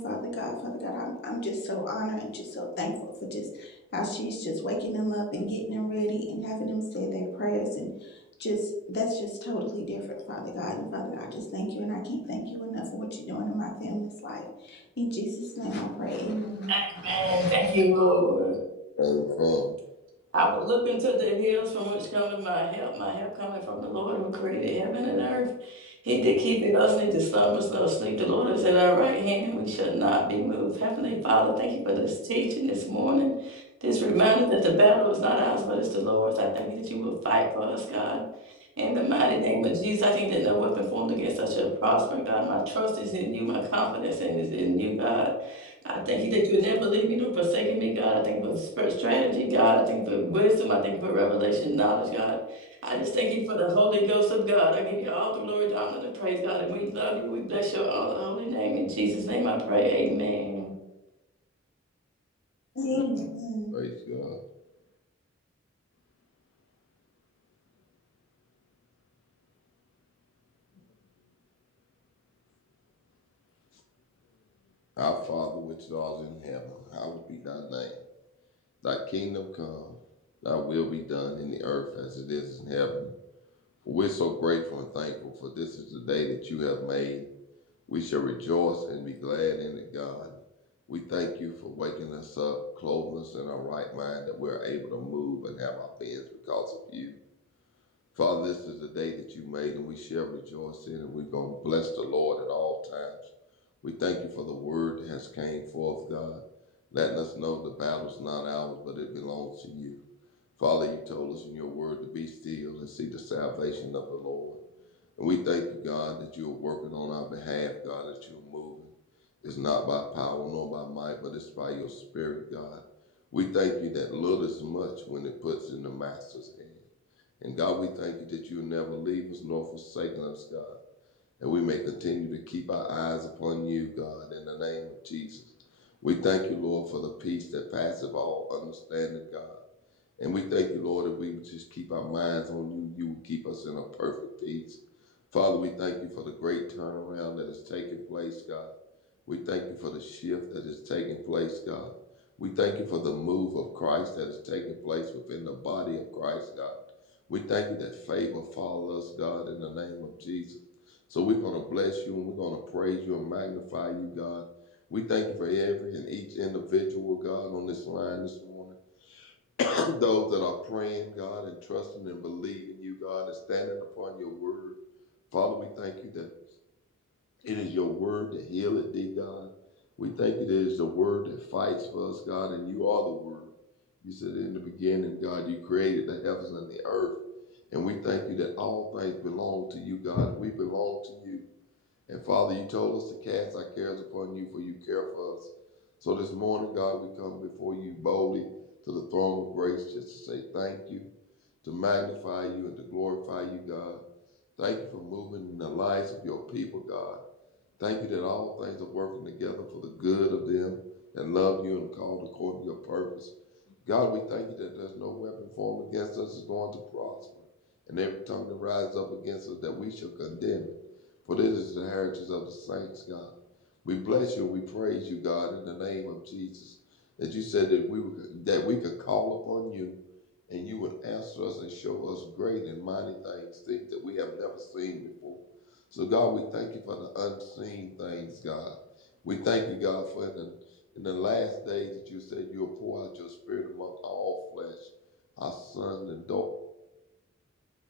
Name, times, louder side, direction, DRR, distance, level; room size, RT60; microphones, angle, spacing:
voice 1, 0.0-17.7 62.8-63.8, equal, 50° left, 2 dB, 0.8 m, -32 dB
voice 2, 16.7-18.5 20.3-38.2 38.8-60.7, equal, 80° right, 0 dB, 1.2 m, -25 dB
voice 3, 19.0-19.8 62.9-63.0 63.7-64.4 75.0-77.9 78.8-80.0 80.4-83.1 83.9-87.3 87.9-90.4 90.9-97.1 98.2-103.2 103.8-106.4 106.9-110.0 110.6-114.6 115.2-118.9 119.4-122.8 123.3-126.8 127.4-130.8 131.4-135.4 135.8-139.6 140.2-144.6 145.3-148.7 149.3-151.9 152.4-156.8 157.3-160.6 160.9-164.4 164.9-168.7 169.0-174.7 175.3-176.3 177.4-179.5 180.0-183.5 184.0-187.1 187.7-191.4 192.1-195.4 196.0-198.4 198.8-201.1 201.6-204.0 204.6-207.2 207.8-210.8 211.1-213.3 213.9-217.2 217.9-220.7 221.3-223.3 223.9-226.8 227.2-229.9 230.5-235.4 235.9-240.5 241.0-244.9 245.4-246.4, left 4 dB, 70° left, 5 dB, 0.3 m, -32 dB
4.2 x 3.4 x 3.4 m, 0.93 s
head